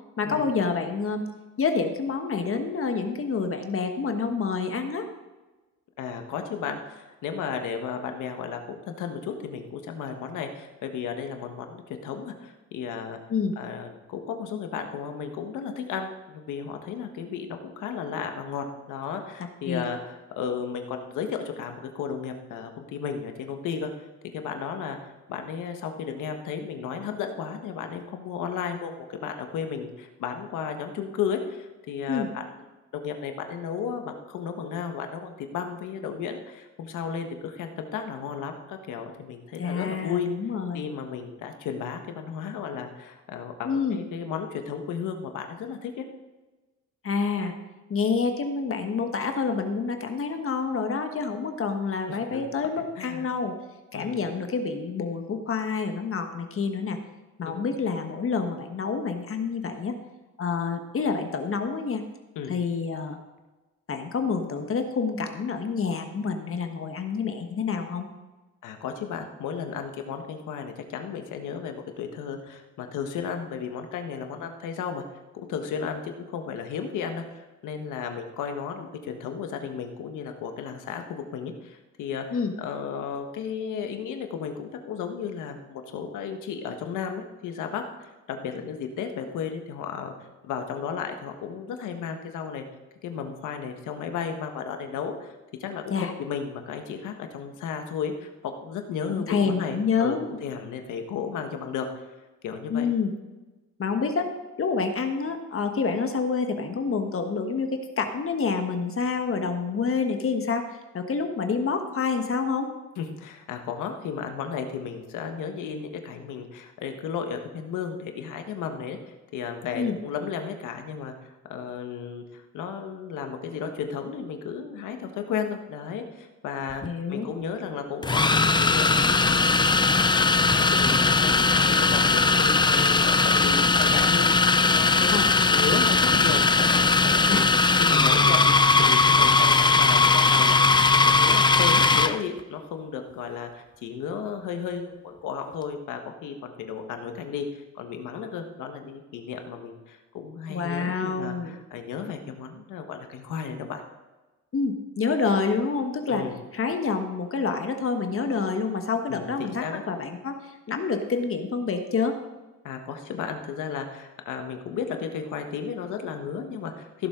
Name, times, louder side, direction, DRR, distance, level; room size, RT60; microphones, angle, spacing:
voice 1, 0.2-1.2 1.6-5.1 13.3-13.5 19.6-19.9 32.1-32.3 39.6-40.9 43.6-44.0 47.0-47.5 47.9-53.5 53.9-57.0 57.4-60.0 60.4-62.0 62.5-63.2 63.9-68.0 82.3-82.5 95.9-96.1 99.1-100.3 102.7-103.1 103.8-104.3 104.6-112.7 119.7-120.0 126.8-127.3 135.1-135.3 137.3-137.4 150.5-151.6 154.5-156.2 156.5-162.2, left 5 dB, 45° left, 5 dB, 1.4 m, -28 dB
voice 2, 6.0-8.6 8.9-13.2 13.6-23.9 24.3-32.4 32.9-40.3 40.7-46.1 52.1-52.4 53.0-53.3 53.9-54.2 57.4-57.7 62.3-62.6 68.6-75.0 75.5-92.6 93.0-101.9 102.4-102.9 113.0-119.0 119.3-126.8 127.1-129.7 130.1-135.1 135.5-137.4 137.8-153.8 156.1-156.4 159.1-159.8 162.6-167.1, left 7 dB, 85° left, 5 dB, 1.4 m, -34 dB
sound 1, 126.7-126.9 128.0-142.2, left 3 dB, 15° left, 0.5 m, -19 dB
15.5 x 7.0 x 3.8 m, 1.1 s
cardioid pair, 90°, 30 cm